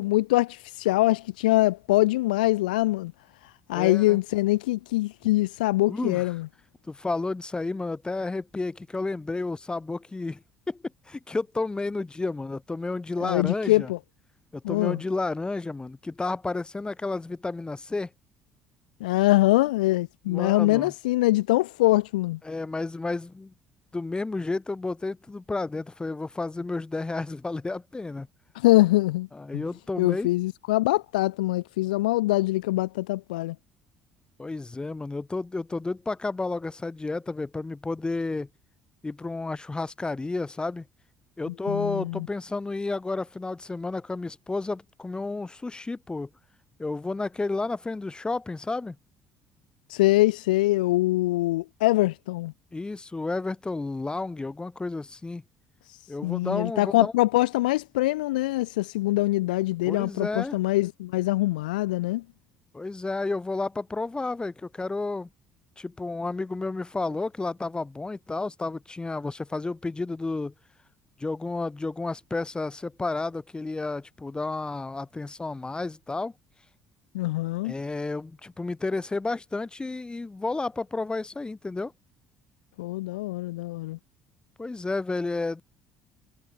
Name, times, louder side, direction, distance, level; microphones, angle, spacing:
voice 1, 0.0-3.1 3.7-6.5 13.2-14.0 14.6-15.0 19.0-22.4 28.6-29.3 29.5-29.6 30.0-33.5 41.7-42.3 49.9-52.5 56.2-62.2 77.1-77.7 82.8-84.0, left 18 dB, 75° left, 0.4 m, -23 dB
voice 2, 3.7-4.2 5.9-6.3 6.9-10.8 11.1-13.9 14.5-18.1 20.3-20.9 22.4-23.5 23.9-28.3 29.3-30.3 34.4-38.5 39.0-40.8 41.4-46.3 46.8-49.0 52.7-55.4 56.1-57.1 59.8-60.6 62.7-65.3 65.8-70.5 71.2-76.3 77.6-81.9 84.6-85.6, left 3 dB, 20° left, 2.8 m, -31 dB
hypercardioid pair, 55°, 5 cm